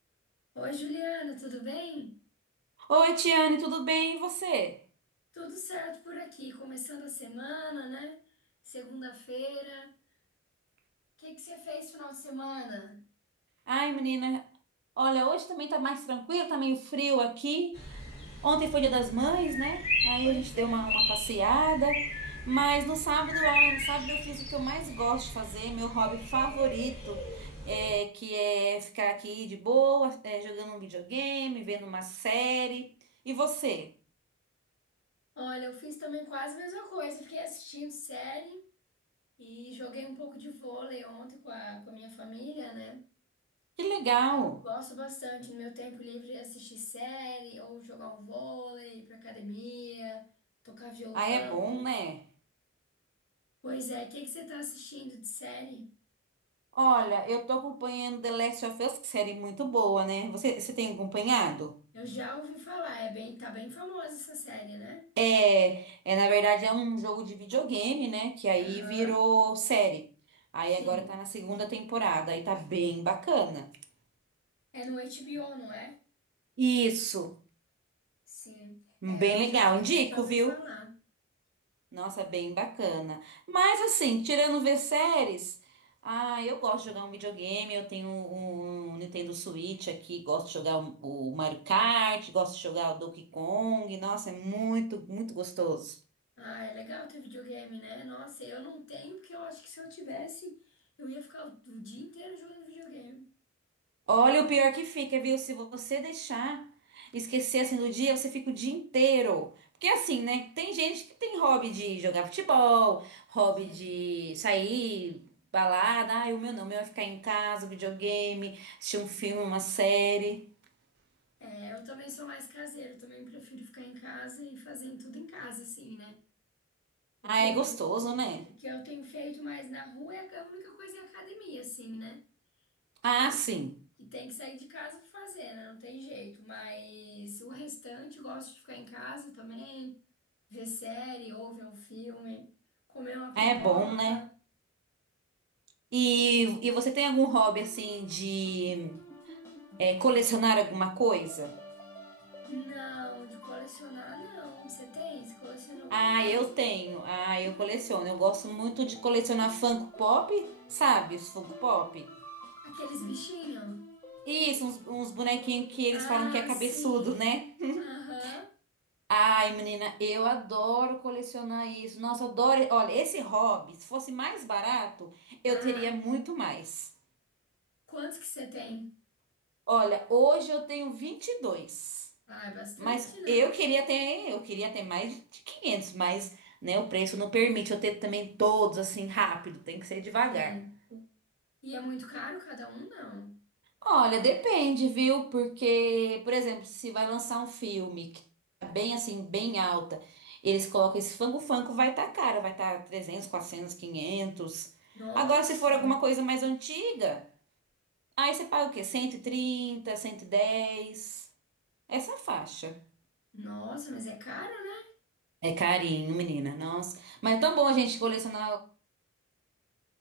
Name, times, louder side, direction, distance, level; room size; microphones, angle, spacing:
voice 1, 0.5-2.2 5.3-8.2 8.7-9.9 11.2-13.0 20.2-20.8 35.4-38.6 39.4-43.0 44.3-50.2 50.6-51.9 53.6-55.9 61.9-65.1 68.6-69.2 70.8-71.2 74.7-76.0 78.3-78.8 79.1-80.9 96.4-100.6 101.0-103.3 113.6-113.8 121.4-126.2 127.2-127.8 128.6-132.2 133.2-133.4 134.0-139.9 140.5-142.5 142.9-144.3 152.5-156.5 162.6-163.8 165.9-167.3 167.8-168.5 175.4-175.9 177.9-178.9 182.3-183.5 190.3-190.7 191.6-193.4 204.9-205.9 213.3-214.9, left 2 dB, 65° left, 0.8 m, -41 dB
voice 2, 2.9-4.8 13.7-14.4 15.0-17.8 18.4-32.9 33.3-33.9 43.8-44.6 51.1-52.2 56.8-61.7 65.2-70.0 70.5-73.7 76.6-77.3 79.0-80.5 81.9-85.5 86.0-95.9 104.1-106.6 106.9-109.5 109.8-115.2 115.5-120.4 127.2-128.4 133.0-133.7 143.4-144.2 145.9-149.0 149.8-151.5 155.9-162.1 164.3-167.9 168.2-168.3 169.1-175.1 175.4-176.7 179.7-181.7 182.8-185.2 185.5-186.3 186.6-190.6 193.8-198.1 198.6-204.7 205.2-207.2 208.2-211.1 211.9-212.8 215.4-218.6, right 5 dB, 55° right, 0.4 m, -29 dB
sound 1, 17.7-28.0, left 1 dB, 30° left, 1.1 m, -34 dB
sound 2, 147.5-166.3, equal, 15° left, 0.4 m, -50 dB
3.6 x 2.3 x 2.7 m
head